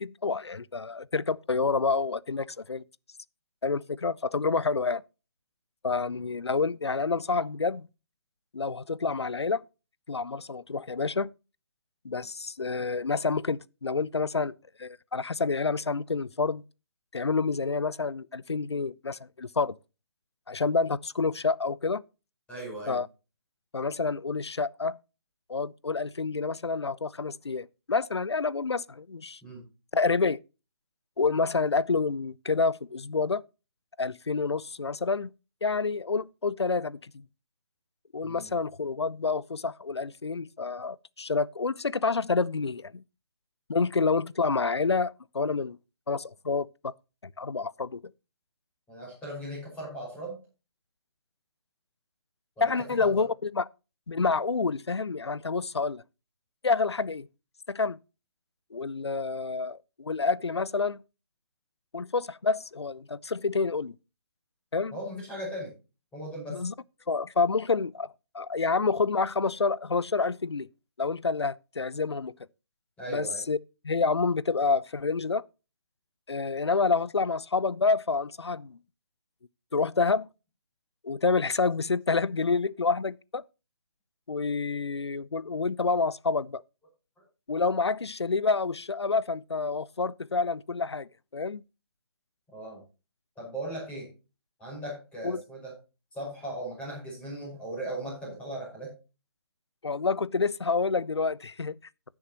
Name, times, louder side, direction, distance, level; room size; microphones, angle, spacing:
voice 1, 0.0-2.8 3.6-5.0 5.8-7.9 8.5-9.6 10.1-11.3 12.0-16.6 17.1-19.7 20.5-22.0 22.9-23.1 23.7-25.0 25.5-29.4 29.9-30.4 31.2-33.4 34.0-35.3 35.6-37.2 38.1-43.0 43.7-45.8 46.1-46.9 47.4-48.0 52.6-53.7 54.1-56.0 56.6-57.3 57.7-58.0 58.7-61.0 61.9-63.9 64.7-65.0 66.5-66.7 67.1-70.7 71.0-72.3 73.1-73.6 73.8-75.4 76.3-78.8 79.7-80.3 81.0-83.4 84.3-86.6 87.5-91.6 95.2-95.4 99.8-101.8, left 4 dB, 90° left, 0.4 m, -28 dB
voice 2, 22.5-23.0 29.4-29.6 38.2-38.5 48.9-50.4 52.6-52.7 53.0-53.3 64.9-65.7 66.1-66.6 73.0-73.4 92.5-92.8 93.4-94.1 94.6-95.7 96.1-98.9, right 1 dB, 10° left, 5.3 m, -38 dB
16.0 x 7.0 x 2.9 m
figure-of-eight pair, 145°, 14 cm